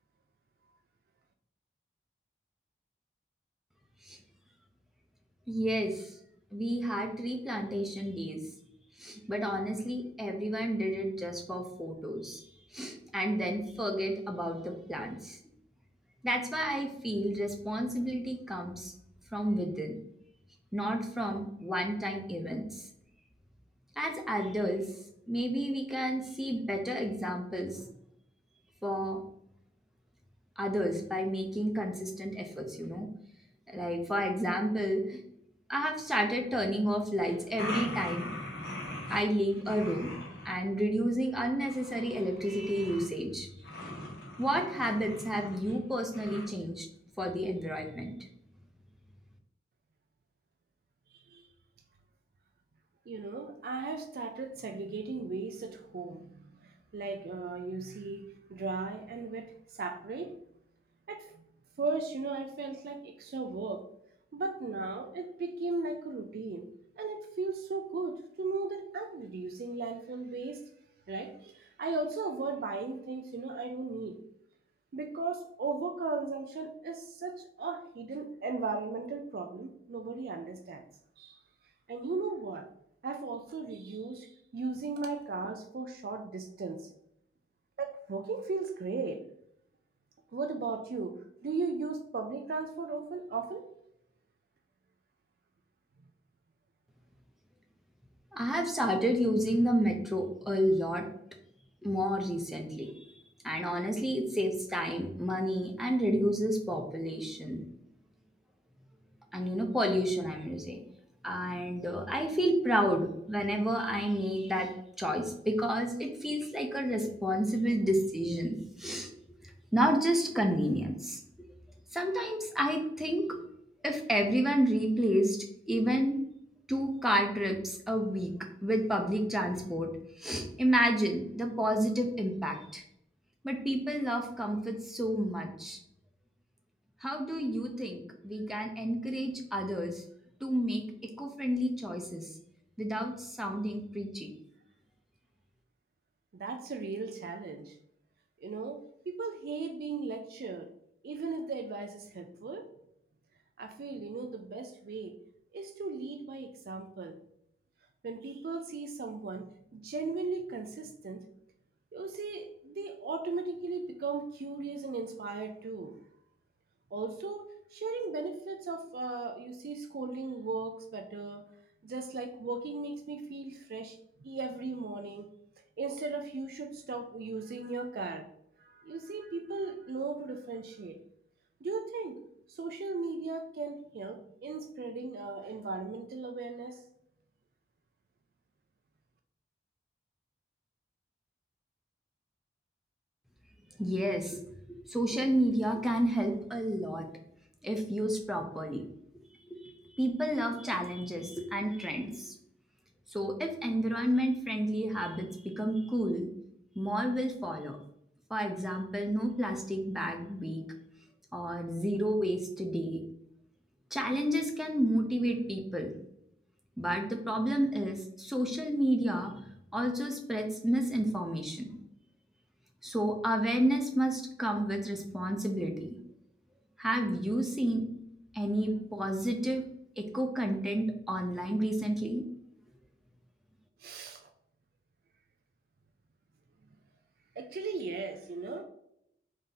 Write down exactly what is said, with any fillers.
Yes, we had tree plantation days. But honestly, everyone did it just for photos and then forget about the plants. That's why I feel responsibility comes from within, not from one time events. As adults, maybe we can see better examples for others by making consistent efforts, you know. Like, for example, I have started turning off lights every time I leave a room and reducing unnecessary electricity usage. What habits have you personally changed for the environment? You know, I have started segregating waste at home. Like uh, you see, dry and wet separate. At f- first, you know, I felt like extra work, but now it became like a routine, and it feels so good to know that I'm reducing landfill waste, right? I also avoid buying things, you know, I don't need because overconsumption is such a hidden environmental problem nobody understands. And you know what? I've also reduced using my cars for short distance. Like walking feels great. What about you? Do you use public transport often? Often? I have started using the metro a lot more recently. And honestly, it saves time, money, and reduces population and you know pollution. I'm going to say, and uh, I feel proud whenever I make that choice because it feels like a responsible decision, not just convenience. Sometimes I think if everyone replaced even two car trips a week with public transport, imagine the positive impact. But people love comfort so much. How do you think we can encourage others to make eco friendly choices without sounding preachy? That's a real challenge. You know, people hate being lectured, even if the advice is helpful. I feel, you know, the best way is to lead by example. When people see someone genuinely consistent, you see, they automatically become curious and inspired too. Also, sharing benefits of, uh, you see, scolding works better. Just like working makes me feel fresh every morning. Instead of you should stop using your car. You see, people know to differentiate. Do you think social media can help in spreading uh, environmental awareness? Yes, social media can help a lot if used properly. People love challenges and trends. So, if environment friendly habits become cool, more will follow. For example, no plastic bag week or zero waste day. Challenges can motivate people, but the problem is social media also spreads misinformation. So, awareness must come with responsibility. Have you seen any positive eco content online recently? Actually, yes, you know.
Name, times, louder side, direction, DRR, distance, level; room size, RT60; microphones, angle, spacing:
voice 1, 5.5-6.1 6.5-8.4 9.0-12.4 12.7-15.4 16.2-18.9 19.3-20.0 20.7-22.8 24.0-24.9 25.3-27.8 28.8-29.2 30.6-33.1 33.7-35.2 35.7-38.3 39.1-40.1 40.4-43.5 44.4-46.9 47.2-48.1 98.3-101.1 101.8-102.9 103.4-107.6 109.3-110.8 111.2-114.7 115.0-119.1 119.7-121.2 121.9-123.2 123.8-125.4 125.7-126.2 126.7-128.3 128.6-129.9 130.2-132.8 133.4-135.8 137.0-140.0 140.4-140.8 141.2-142.2 142.8-144.3 193.8-194.4 194.9-197.1 197.6-198.8 200.0-202.3 203.1-206.3 206.8-207.8 208.3-210.6 211.3-213.0 213.9-215.9 216.8-219.3 219.7-221.7 222.8-225.9 226.8-227.9 228.3-229.6 230.0-232.2, equal, ahead, 3 dB, 0.5 m, -31 dB
sound 1, 37.2-39.2 39.5-40.6 41.5-43.2 43.6-45.8 46.1-46.4, left 1 dB, 70° left, 1.1 m, -41 dB
voice 2, 53.1-60.4 61.1-61.5 61.8-63.9 64.3-66.7 67.0-70.6 71.1-74.2 74.9-80.8 81.2-81.4 81.9-82.7 83.0-86.9 87.8-89.2 90.3-91.1 91.4-93.6 146.3-147.8 148.4-150.7 151.0-152.7 153.6-155.1 155.5-157.2 158.0-159.5 159.7-161.2 161.9-166.0 166.9-167.4 167.7-171.4 171.8-175.3 175.8-178.3 178.6-181.0 181.6-182.2 182.5-186.8 233.8-234.3 237.4-238.6, right 4 dB, 55° right, 4 dB, 0.3 m, -37 dB
3.6 x 2.7 x 3.9 m, 0.73 s
head